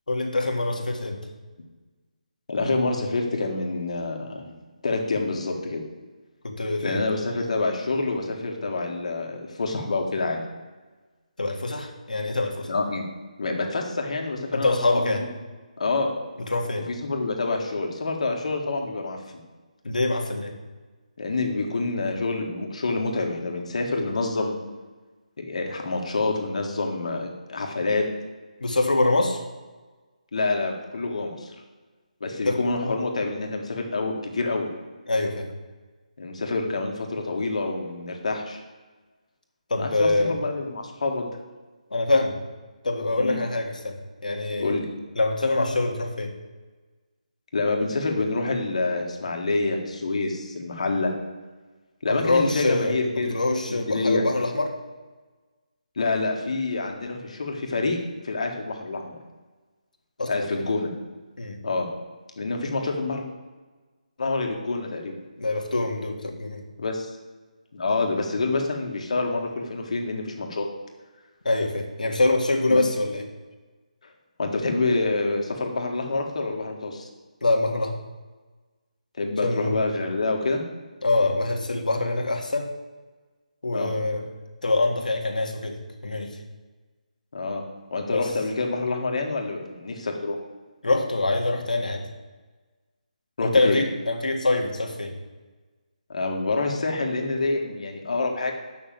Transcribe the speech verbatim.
قول لي انت اخر مره سافرت امتى؟ انا اخر مره سافرت كان من آه، تلات ايام بالظبط كده. كنت لان انا فين؟ بسافر تبع الشغل وبسافر تبع ال- الفسح بقى وكده عادي. تبع الفسح؟ يعني ايه تبع الفسح؟ اه يعني ب- بتفسح يعني بسافر انت انا واصحابك واصحابي. يعني؟ اه. بتروح فين؟ وفي سفر بيبقى تبع الشغل، السفر تبع الشغل طبعا بيبقى معفن. ليه معفن ليه؟ لان بيكون شغل شغل متعب، احنا بنسافر ننظم ماتشات وننظم حفلات. بتسافروا بره مصر؟ لا لا، كله جوه مصر. بس طب. بيكون من الحوار متعب لان احنا بنسافر أو كتير قوي. ايوه فاهم. يعني بنسافر كمان فتره طويله وما بنرتاحش. طب عكس بقى السفر آه، بقى اللي مع صحابك ده. انا فاهم. طب اقول لك امم. على حاجه، استنى يعني. قول لي. لما بتسافر مع الشغل بتروح فين؟ لما بنسافر بنروح الإسماعيلية، السويس، المحلة، ما الأماكن اللي فيها بتروحوش جماهير ما كده، بتروحوش حاجه اسكندرية. البحر الاحمر؟ لا لا، في عندنا في الشغل في فريق في قاعد في البحر الأحمر، قاعد اصلا في يعني. الجونة. امم. اه. لأن مفيش ماتشات في البحر الأحمر غير الجونة تقريبا. ده يا بختهم دول بتوع الجونة. بس. اه ده بس دول بس بيشتغلوا مرة كل فين وفين لأن مفيش ماتشات. ايوه فاهم، يعني بيشتغلوا ماتشات الجونه بس بس. ولا ايه؟ وأنت بتحب سفر البحر الأحمر أكتر ولا البحر المتوسط؟ لا، البحر الاحمر. تحب تروح عشان بقى الغردقة وكده؟ اه بحس البحر هناك احسن، اه. وتبقى انضف يعني كناس وكده كوميونتي. اه، وأنت رحت قبل بس كده البحر الأحمر يعني ولا نفسك تروح؟ رحت وعايز اروح تاني عادي. انت رحت لما فين؟ تيجي لما تيجي تصيف بتصيف فين؟ أه بروح الساحل لأن ده يعني أقرب حاجة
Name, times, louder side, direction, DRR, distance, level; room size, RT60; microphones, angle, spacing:
voice 1, 0.1-1.2 6.4-7.1 11.4-12.7 14.5-15.2 16.4-16.9 19.8-20.5 28.6-29.4 32.5-32.6 35.1-35.5 39.7-40.3 41.9-42.4 42.8-44.0 44.2-44.7 45.2-46.3 52.1-54.8 60.2-60.6 61.4-61.6 65.4-66.6 71.4-73.2 77.4-78.0 79.4-79.9 81.0-82.7 83.6-84.3 84.6-86.4 88.1-88.3 90.8-92.0 93.4-95.1, left 2 dB, 85° left, 2 dB, 1.8 m, -24 dB
voice 2, 2.5-4.5 4.8-5.9 6.8-10.4 12.7-13.0 13.4-15.3 15.8-16.1 16.8-19.2 21.2-24.6 25.4-28.0 30.3-31.5 32.2-34.7 36.2-38.6 39.8-41.3 43.2-43.4 44.6-44.9 47.5-51.1 52.0-53.4 53.7-54.2 56.0-58.0 58.2-59.2 60.2-60.9 61.6-61.9 62.4-63.2 64.2-65.2 66.8-67.1 67.7-70.7 72.7-72.8 74.4-77.1 79.2-80.6 83.7-83.9 87.3-87.6 87.9-90.4 93.4-93.8 96.1-98.5, left 3 dB, 55° left, 2 dB, 1.8 m, -27 dB
7.4 x 6.0 x 7.7 m, 1.3 s
figure-of-eight pair, 165°, 4 cm